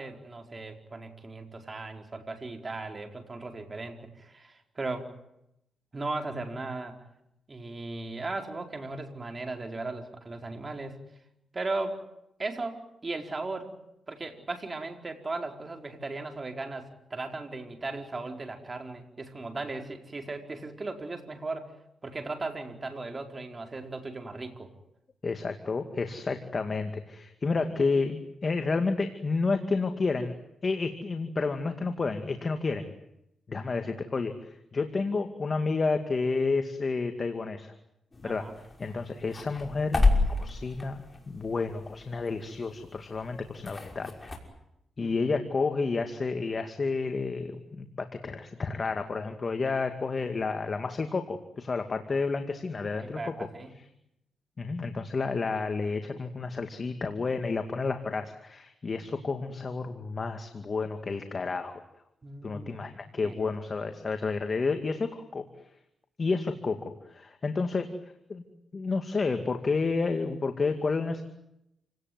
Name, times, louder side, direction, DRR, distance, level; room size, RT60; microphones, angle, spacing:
voice 1, 0.0-5.1 5.9-7.0 7.5-11.0 11.5-12.0 12.4-13.7 14.1-21.7 22.0-24.7 38.2-38.5 45.0-45.2 53.0-53.7 62.2-62.8 63.2-63.5, right 3 dB, 35° right, 4 dB, 4.7 m, -37 dB
voice 2, 25.2-30.4 30.6-32.9 33.5-37.7 38.2-38.5 38.8-40.0 40.4-44.2 45.0-53.5 54.6-61.8 62.4-65.5 66.2-67.9 68.3-68.4 68.7-71.2, left 4 dB, 40° left, 7 dB, 2.3 m, -30 dB
sound 1, 38.1-44.4, left 3 dB, 25° left, 5.9 m, -31 dB
28.5 x 18.5 x 9.5 m, 0.83 s
cardioid pair, 75°, 0 cm